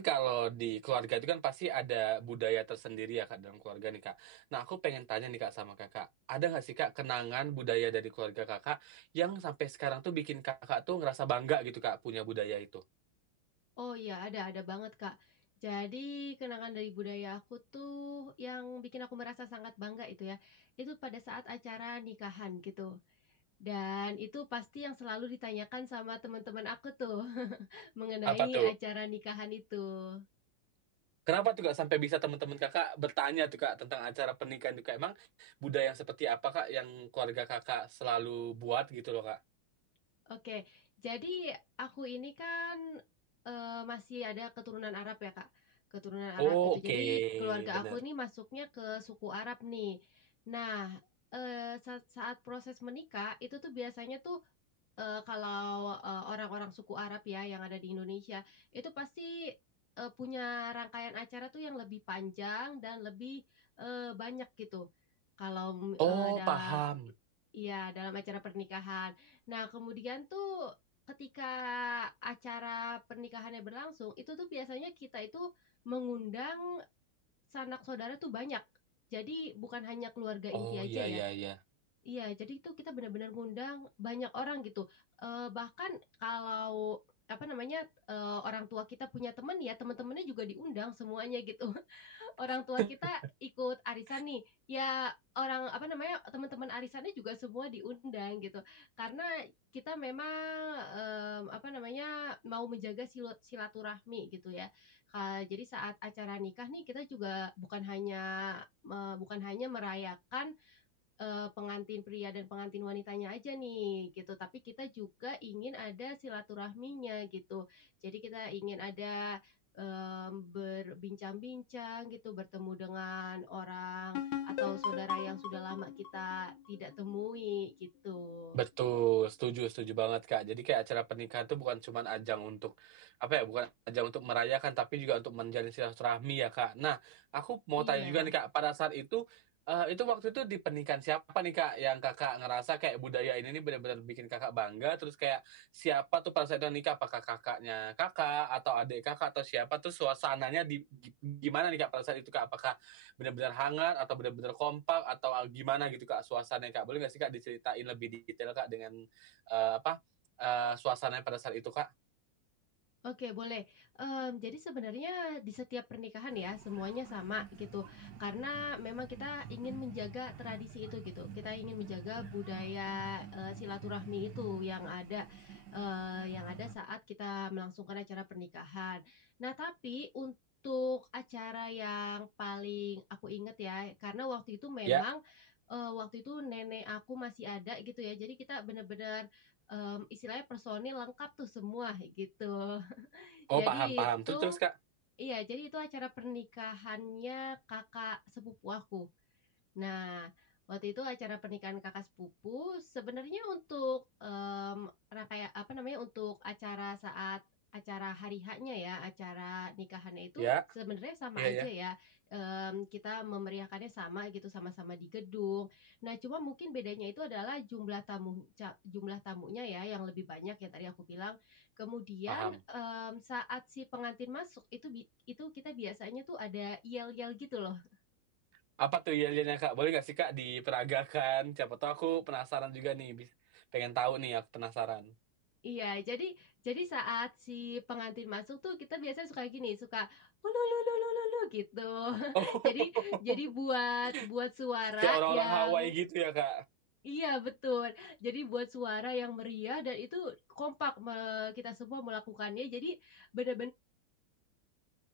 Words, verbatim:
Kalau di keluarga itu kan pasti ada budaya tersendiri ya Kak, dalam keluarga nih Kak. Nah aku pengen tanya nih Kak sama Kakak, ada nggak sih Kak kenangan budaya dari keluarga Kakak, yang sampai sekarang tuh bikin Kakak tuh ngerasa bangga gitu Kak punya budaya itu? Oh iya, ada ada banget, Kak. Jadi kenangan dari budaya aku tuh yang bikin aku merasa sangat bangga itu ya, itu pada saat acara nikahan gitu. Dan itu pasti yang selalu ditanyakan sama teman-teman aku tuh Apa mengenai tuh? acara nikahan itu. Kenapa tuh Kak sampai bisa teman-teman Kakak bertanya tuh Kak tentang acara pernikahan itu Kak? Emang budaya yang seperti apa Kak yang keluarga Kakak selalu buat gitu loh Kak? Oke, jadi aku ini kan, eee, masih ada keturunan Arab ya, Kak, keturunan Arab Oh gitu. oke, Jadi keluarga aku bener. ini masuknya ke suku Arab nih. Nah, eee, saat saat proses menikah itu tuh biasanya tuh, eee, kalau, eee, orang-orang suku Arab ya yang ada di Indonesia, itu pasti, eee, punya rangkaian acara tuh yang lebih panjang dan lebih, eee, banyak gitu. Kalau, mmm, eee, Oh dalam paham. Iya, dalam acara pernikahan. Nah, kemudian tuh ketika acara pernikahannya berlangsung, itu tuh biasanya kita itu mengundang sanak saudara tuh banyak. Jadi bukan hanya keluarga inti Oh aja iya ya. iya iya. Iya, jadi itu kita benar-benar ngundang banyak orang gitu. Eee, bahkan kalau, apa namanya, eee, orang tua kita punya temen ya, temen-temennya juga diundang semuanya gitu. Orang tua kita ikut arisan nih, ya orang, apa namanya, teman-teman arisannya juga semua diundang gitu. Karena kita memang, mmm, apa namanya, mau menjaga silut silaturahmi gitu ya. Eee, jadi saat acara nikah nih kita juga bukan hanya me bukan hanya merayakan Eee, pengantin pria dan pengantin wanitanya aja nih, gitu. Tapi kita juga ingin ada silaturahminya, gitu. Jadi kita ingin ada, mmm, berbincang-bincang gitu, bertemu dengan orang atau saudara yang sudah lama kita tidak temui, gitu. Betul, setuju setuju banget, Kak. Jadi kayak acara pernikahan itu bukan cuman ajang untuk, apa ya, bukan ajang untuk merayakan, tapi juga untuk menjalin silaturahmi ya, Kak. Nah, aku mau tanya juga nih, Iya. Kak, pada saat itu, eee, itu waktu itu di pernikahan siapa nih, Kak, yang Kakak ngerasa kayak budaya ini nih bener-bener bikin Kakak bangga, terus kayak siapa tuh pada saat itu yang nikah? Apakah kakaknya Kakak, atau adik Kakak, atau siapa? Terus suasananya di gi gimana nih, Kak, pada saat itu, Kak? Apakah bener-bener hangat atau bener-bener kompak atau, eee, gimana gitu, Kak, suasananya, Kak? Boleh nggak sih, Kak, diceritain lebih detail, Kak, dengan, eee, apa, eee, suasananya pada saat itu, Kak? Oke, boleh. Mmm, jadi sebenarnya di setiap pernikahan ya, semuanya sama gitu. Karena memang kita ingin menjaga tradisi itu gitu. Kita ingin menjaga budaya, eee, silaturahmi itu yang ada, eee, yang ada saat kita melangsungkan acara pernikahan. Nah, tapi untuk acara yang paling aku inget ya, karena waktu itu Ya? memang, eee, waktu itu nenek aku masih ada gitu ya, jadi kita bener-bener, mmm, istilahnya personil lengkap tuh semua gitu. Oh, paham Jadi paham. Terus itu terus, Kak? iya, jadi itu acara pernikahannya kakak sepupu aku. Nah, waktu itu acara pernikahan kakak sepupu, sebenarnya untuk, mmm, rangkaian apa namanya, untuk acara saat acara hari H-nya ya, acara nikahannya itu Ya? sebenarnya sama Iya aja ya? ya, mmm, kita memeriahkannya sama gitu, sama-sama di gedung. Nah, cuma mungkin bedanya itu adalah jumlah tamu ca jumlah tamunya ya, yang lebih banyak yang tadi aku bilang. Kemudian, Paham. mmm, saat si pengantin masuk, itu bi itu kita biasanya tuh ada yel-yel gitu loh. Apa tuh yel-yelnya, Kak? Boleh nggak sih, Kak, diperagakan? Siapa tahu aku penasaran juga nih, bis pengen tahu nih, aku penasaran. Iya, jadi jadi saat si pengantin masuk tuh kita biasanya suka gini, suka "Ulu-lu-lu-lu-lu-lu" gitu. Jadi Oh, jadi buat buat kayak suara orang-orang Hawaii yang gitu ya, Kak? iya betul, jadi buat suara yang meriah dan itu kompak me kita semua melakukannya. Jadi bener-bener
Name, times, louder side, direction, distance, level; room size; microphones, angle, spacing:
voice 1, 0.0-12.8 28.3-28.7 31.3-39.4 46.4-48.0 66.0-67.1 80.5-81.6 92.8-92.9 128.5-139.4 139.7-160.0 160.4-161.9 184.9-185.0 193.5-194.7 210.4-210.6 211.4-211.7 222.3-222.6 228.8-233.3 233.7-235.1 242.3-242.6 243.3-243.4 244.1-244.3 245.0-246.6, right 12 dB, 90° right, 1.4 m, -34 dB
voice 2, 13.8-15.2 15.6-23.0 23.6-30.2 40.3-43.0 43.4-45.5 45.9-46.6 46.8-51.0 51.3-54.4 55.0-59.6 60.0-63.4 63.8-64.9 65.4-66.8 67.5-70.7 71.2-75.5 75.8-76.8 77.5-78.6 79.1-81.4 82.0-87.0 87.3-94.4 94.7-110.8 111.2-127.7 128.0-128.6 137.8-138.3 163.0-180.3 180.6-185.2 185.7-194.6 195.2-199.1 199.8-200.3 200.7-207.4 207.7-210.5 210.8-211.9 212.3-225.0 225.4-227.8 235.6-245.9 247.0-253.7, left 5 dB, 60° left, 1.0 m, -40 dB
sound 1, 124.1-127.7, left 9 dB, 85° left, 1.4 m, -39 dB
sound 2, 166.3-176.8, right 7 dB, 65° right, 1.2 m, -48 dB
4.3 x 2.4 x 3.5 m
omnidirectional pair, 2.2 m